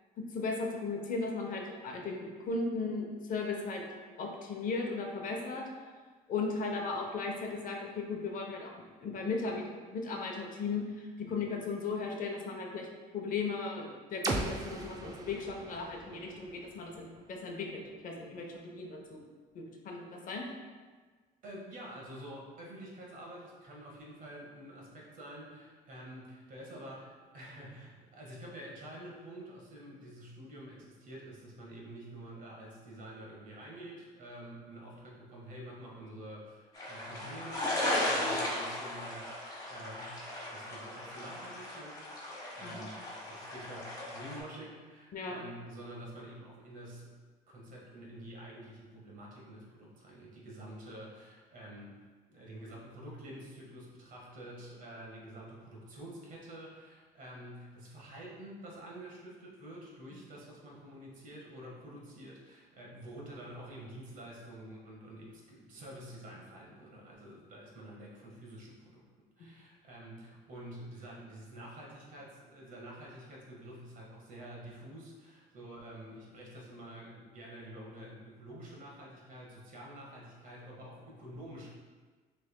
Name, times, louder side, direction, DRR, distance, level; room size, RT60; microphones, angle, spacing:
voice 1, 0.2-3.8 4.2-5.6 6.3-8.7 9.0-12.9 13.1-19.2 19.5-20.4 42.6-42.8 45.1-45.4, left 4 dB, 55° left, 1 dB, 0.8 m, -36 dB
sound 1, 14.2-18.1, right 2 dB, 20° right, 0.5 m, -39 dB
voice 2, 21.4-42.0 42.5-47.1 47.5-51.9 52.3-69.0 69.4-81.7, right 1 dB, 55° right, -3 dB, 1.4 m, -48 dB
sound 2, 36.7-44.4, left 1 dB, 25° left, 1.5 m, -36 dB
6.2 x 3.4 x 2.2 m, 1.4 s
cardioid pair, 110°, 17 cm